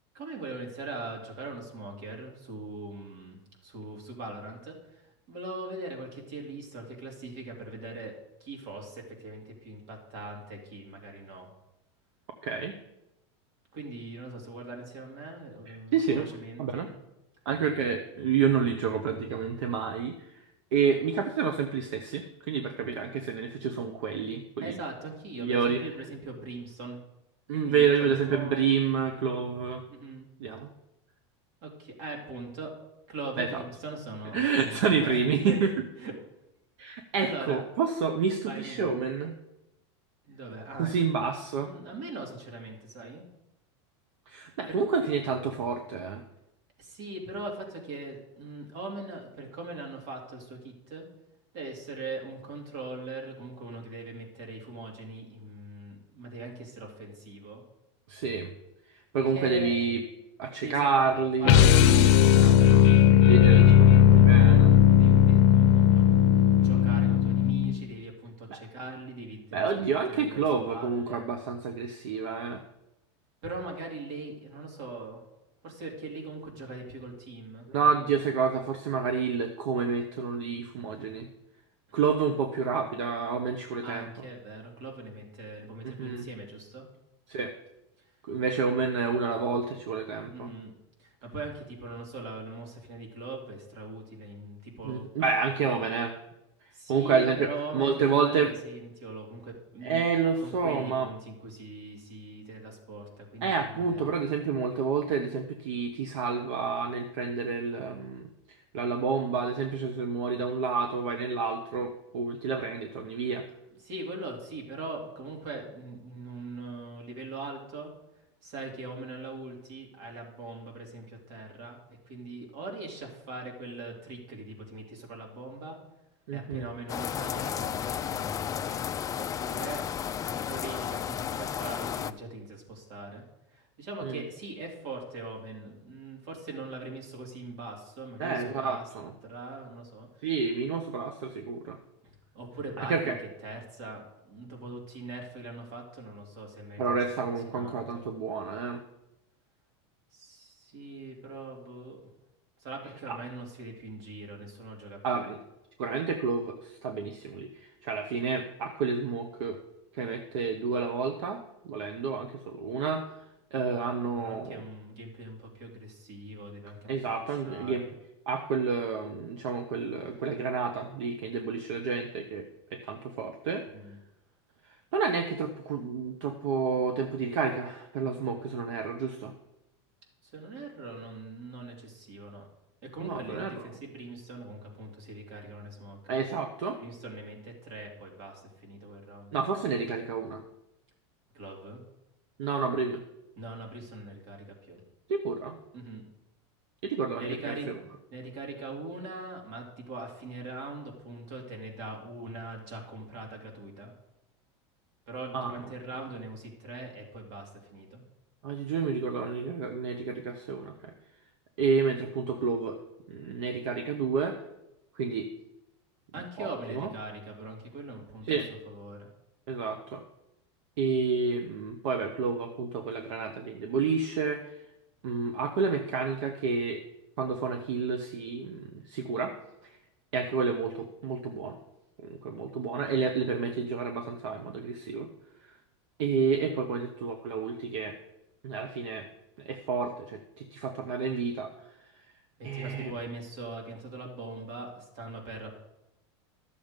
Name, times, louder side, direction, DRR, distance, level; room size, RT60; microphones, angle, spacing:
voice 1, 0.1-8.1 8.4-11.5 13.7-16.9 24.6-27.0 27.5-28.8 29.9-30.3 31.6-32.7 33.1-35.6 36.0-36.1 37.2-37.6 38.4-39.0 40.3-40.9 41.6-43.2 44.4-44.8 46.8-51.1 51.5-57.6 59.3-59.7 60.6-62.8 63.5-69.7 70.1-71.3 73.4-75.2 75.6-77.7 78.0-78.2 83.8-86.9 90.3-90.7 91.0-95.1 96.7-100.0 100.4-104.0 113.8-117.9 118.4-125.8 126.3-128.8 129.2-133.2 133.5-138.9 139.2-140.1 142.0-143.0 143.4-147.0 147.4-148.1 150.1-152.0 152.6-155.3 164.1-166.9 167.2-167.9 173.7-174.0 180.2-182.5 182.8-186.1 186.8-189.3 191.3-191.8 193.4-194.8 195.7-196.0 197.1-197.7 198.1-203.9 205.1-208.0 216.1-218.3 218.6-219.1 233.3-233.5 242.4-245.5, right 2 dB, 65° right, 1 dB, 3.1 m, -41 dB
voice 2, 12.4-12.7 15.7-16.3 16.6-16.9 17.4-20.2 20.7-24.8 25.3-25.8 27.5-29.8 30.4-30.7 33.4-33.5 34.3-35.7 36.8-39.3 40.8-41.7 44.3-46.2 58.1-58.5 58.9-60.0 60.4-62.1 62.4-62.5 63.3-63.7 64.2-64.7 68.5-68.6 69.5-72.6 77.7-81.3 81.9-84.1 85.8-86.3 87.3-87.5 88.2-90.5 94.8-96.1 96.9-97.5 97.7-98.5 99.8-101.1 103.4-113.4 126.3-126.7 134.0-134.2 138.2-139.1 140.2-141.8 142.8-143.1 146.8-148.8 153.1-153.2 155.0-155.4 155.8-159.6 159.9-161.4 161.7-163.0 163.5-164.6 166.9-167.8 168.3-173.6 174.9-179.3 183.0-183.6 186.1-186.8 189.3-190.4 192.4-193.0 195.1-195.6 196.8-197.8 205.3-205.5 208.4-210.9 211.6-212.8 213.1-214.4 214.9-215.3 216.4-216.9 218.3-218.5 219.5-220.0 220.8-224.5 225.0-226.8 227.2-229.3 230.1-231.6 232.0-235.1 236.0-237.9 238.4-239.1 239.4-241.5 242.4-242.9, right 5 dB, 80° right, 6 dB, 1.1 m, -29 dB
sound 1, 61.4-67.9, left 10 dB, 70° left, 0.6 m, -17 dB
sound 2, 126.9-132.1, left 9 dB, 20° left, 0.4 m, -33 dB
12.5 x 6.9 x 5.2 m, 0.91 s
supercardioid pair, 130°, 15 cm